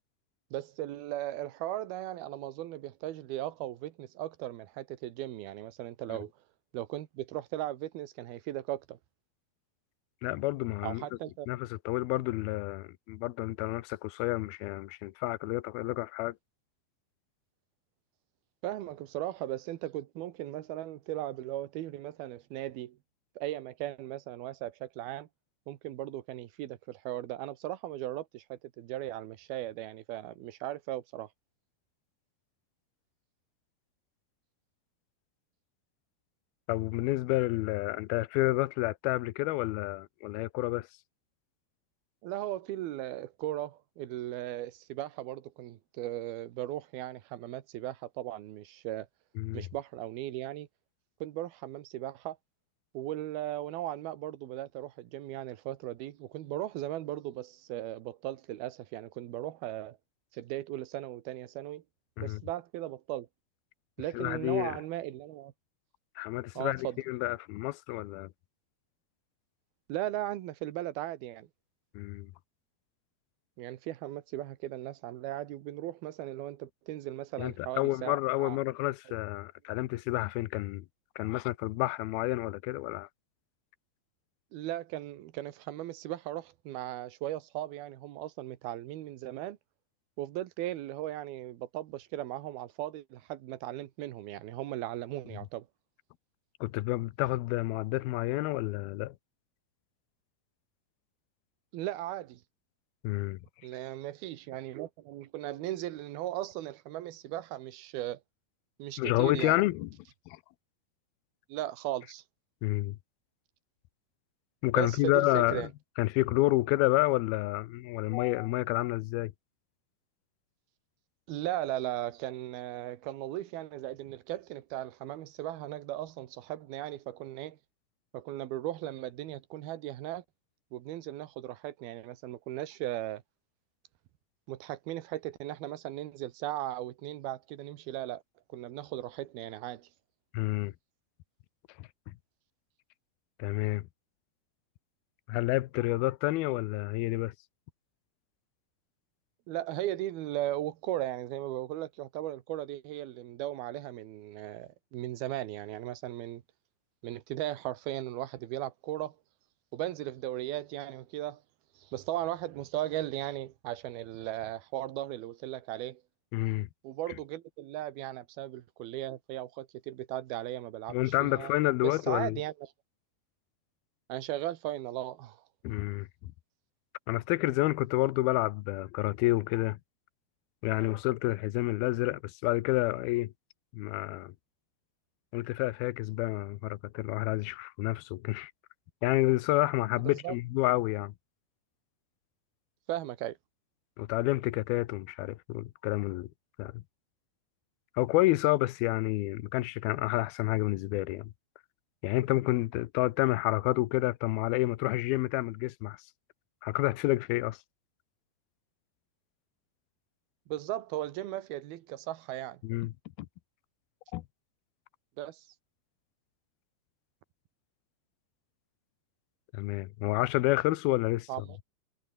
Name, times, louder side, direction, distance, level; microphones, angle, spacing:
voice 1, 0.5-6.3 6.7-9.0 10.8-11.5 18.6-23.0 23.4-25.3 25.7-31.3 42.2-49.1 49.5-50.7 51.2-52.4 52.9-60.0 60.3-61.8 62.2-63.3 64.0-65.5 66.6-67.0 69.9-71.5 73.6-78.6 84.5-89.6 90.2-95.7 101.7-102.4 103.6-108.2 108.8-109.6 111.5-112.2 114.8-115.7 121.3-127.6 128.1-130.2 130.7-133.2 134.5-138.2 138.5-139.9 149.5-156.4 157.0-159.2 159.7-161.4 161.8-166.0 166.8-171.5 171.8-172.5 174.1-175.4 190.0-190.3 192.9-193.4 210.5-212.6 215.2-215.5 221.3-221.6, right 14 dB, 75° right, 3.1 m, -37 dB
voice 2, 10.2-11.1 11.5-16.4 36.7-40.9 49.4-49.7 62.2-62.4 64.1-64.8 66.2-68.3 71.9-72.3 77.4-80.9 81.2-83.1 96.6-99.2 103.0-103.4 109.0-109.9 110.3-110.4 112.6-113.0 114.6-115.7 116.0-119.3 140.3-140.7 141.8-142.1 143.4-143.9 145.3-147.3 166.3-166.7 170.9-172.4 175.6-176.3 177.1-179.8 180.6-183.3 183.7-184.3 185.3-188.5 189.0-191.1 194.0-196.3 196.6-196.8 197.9-201.3 202.0-206.0 206.6-207.6 212.6-213.3 214.1-214.2 219.5-221.3, left 18 dB, 80° left, 2.7 m, -29 dB
omnidirectional pair, 4.4 m